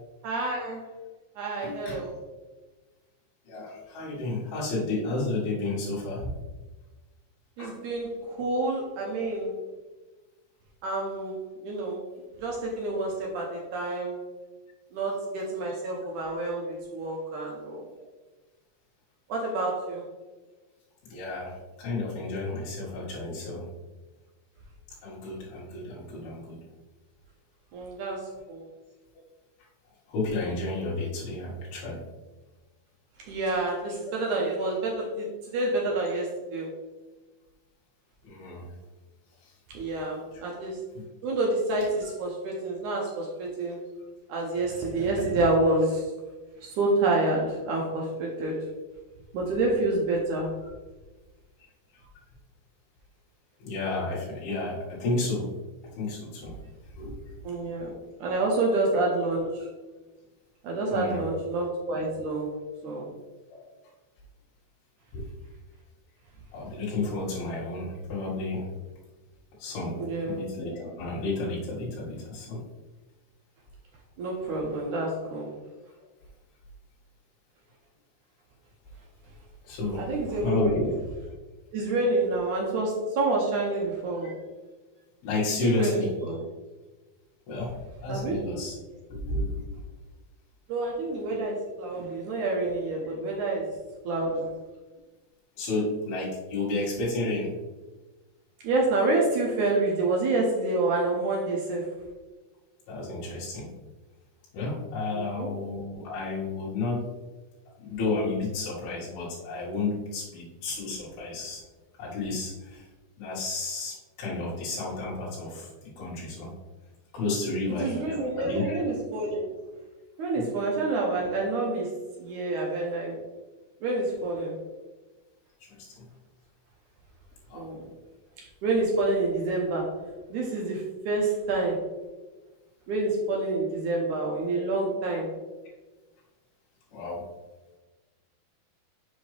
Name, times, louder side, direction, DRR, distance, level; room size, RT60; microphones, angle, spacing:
voice 1, 0.2-0.8 1.4-2.1 7.6-9.5 10.8-12.0 12.4-14.2 14.9-17.8 19.3-20.0 27.7-28.7 33.3-36.7 39.7-40.8 41.2-43.8 44.3-46.1 46.6-48.7 49.3-50.6 57.4-57.9 58.2-59.6 60.6-62.5 62.8-63.1 70.0-70.4 74.2-75.5 80.0-80.9 81.7-84.3 85.6-86.5 88.1-88.4 90.7-93.8 94.1-94.5 98.6-101.9 105.1-105.5 117.8-119.5 120.2-123.2 123.8-124.6 127.5-127.9 128.6-129.9 130.3-131.9 132.9-135.3, right 2 dB, 75° right, -2 dB, 1.8 m, -28 dB
voice 2, 1.6-2.0 3.5-6.3 7.6-7.8 21.1-23.7 25.0-26.6 30.1-32.0 38.2-38.7 40.3-40.4 51.9-52.1 53.6-55.5 56.0-56.5 57.0-57.4 60.9-61.4 63.5-63.7 65.1-65.2 66.5-68.7 69.6-69.9 70.3-72.6 79.6-81.0 84.2-84.3 85.2-86.1 87.5-87.8 88.0-88.8 89.1-89.9 95.6-97.5 102.9-103.7 104.5-107.0 107.8-111.6 112.0-112.9 113.2-116.5 117.1-118.8 120.4-120.5 125.6-126.0 127.5-127.7 136.9-137.2, left 2 dB, 75° left, -7 dB, 3.6 m, -31 dB
6.9 x 5.2 x 3.3 m, 1.2 s
omnidirectional pair, 4.6 m